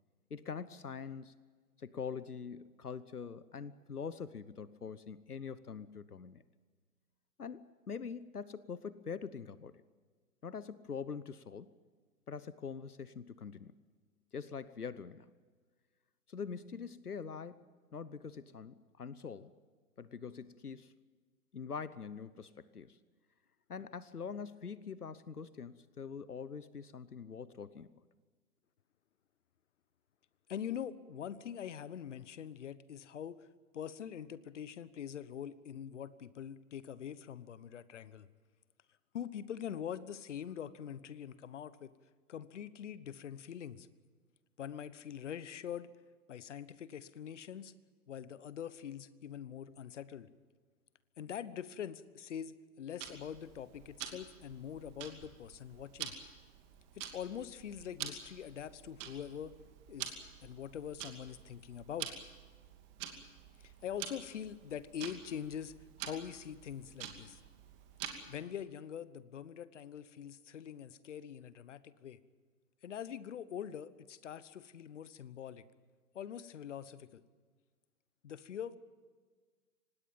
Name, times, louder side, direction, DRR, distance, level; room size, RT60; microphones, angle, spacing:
voice 1, 0.3-1.3 1.8-6.4 7.4-9.8 10.4-11.7 12.3-13.7 14.3-15.3 16.3-17.7 17.9-19.5 20.0-20.9 21.5-23.0 23.7-27.9, left 6 dB, 80° left, 17 dB, 1.0 m, -44 dB
voice 2, 30.5-33.5 33.7-38.3 39.1-41.9 42.3-43.9 44.6-45.9 46.3-47.7 48.1-50.3 51.2-56.1 56.9-59.5 59.9-60.1 60.4-62.1 63.6-65.7 66.0-67.4 68.3-72.2 72.8-75.6 76.1-77.2 78.2-78.8, left 9 dB, 50° left, 17 dB, 1.2 m, -44 dB
Tick-tock, 53.0-68.4, right 9 dB, 25° right, 2.6 m, -48 dB
25.0 x 19.5 x 7.3 m, 1.5 s
figure-of-eight pair, 120°, 45 cm